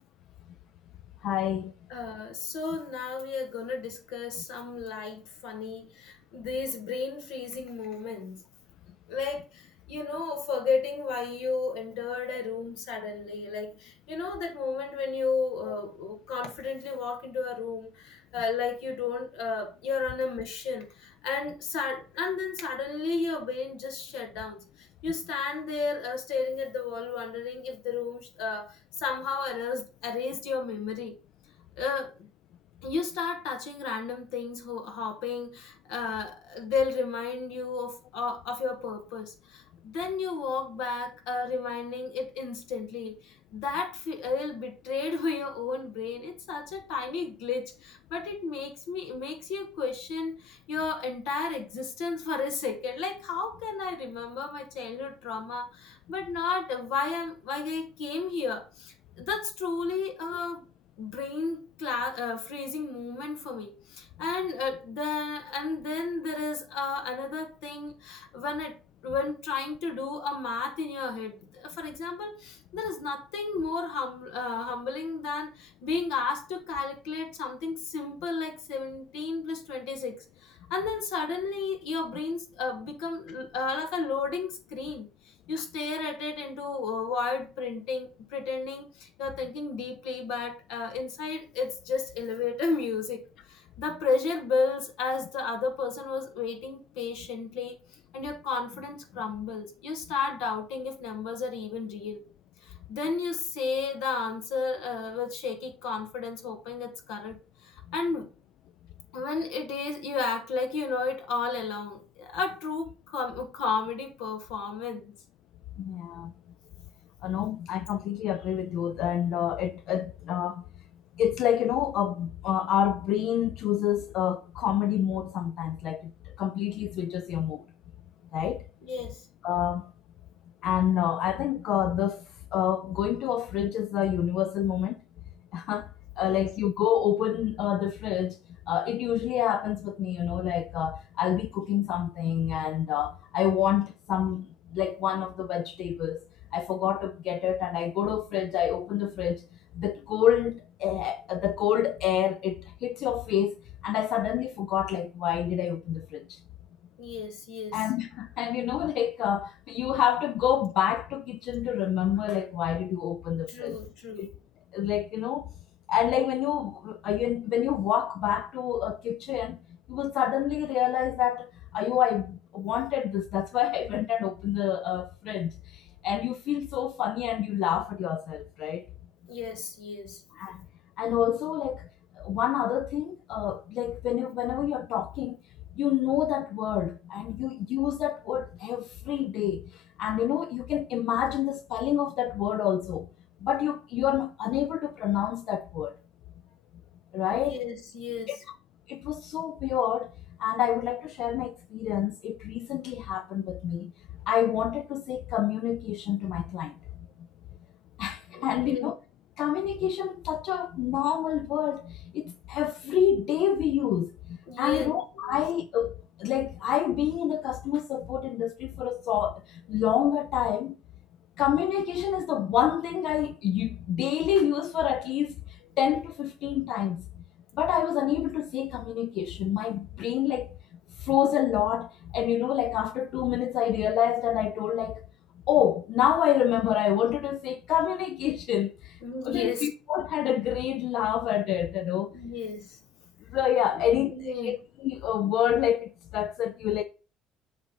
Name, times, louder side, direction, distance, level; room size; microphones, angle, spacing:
voice 1, 1.2-1.7 15.7-15.8 115.8-116.3 117.2-120.6 121.2-126.1 126.4-127.6 128.3-128.6 129.4-129.9 130.6-132.3 132.5-135.0 135.5-135.9 136.2-138.4 138.7-144.5 144.7-146.2 146.5-149.4 149.7-153.6 153.8-156.4 157.7-163.8 164.2-164.3 164.7-165.5 165.9-169.6 169.9-178.9 180.4-180.6 181.0-181.9 182.2-185.4 185.8-193.1 193.4-195.9 197.1-197.6 198.3-198.4 198.9-200.1 200.4-203.9 204.3-206.7 208.0-208.9 209.4-220.7 221.4-227.0 227.5-230.6 231.0-235.0 235.5-239.0 239.3-242.1 243.3-246.8, left 11 dB, 65° left, 0.4 m, -28 dB
voice 2, 1.9-8.4 9.1-31.2 31.8-32.1 32.8-60.6 61.0-68.8 69.0-85.1 85.5-97.8 98.1-102.2 102.6-107.4 107.6-108.3 109.1-115.1 128.8-129.2 136.2-136.4 157.0-157.8 163.5-164.3 179.3-180.2 197.3-198.4 208.3-208.9 214.5-215.4 239.0-239.7 242.1-242.8 243.7-244.6, left 5 dB, 85° left, 1.6 m, -33 dB
7.4 x 2.6 x 5.5 m
cardioid pair, 125°, 0 cm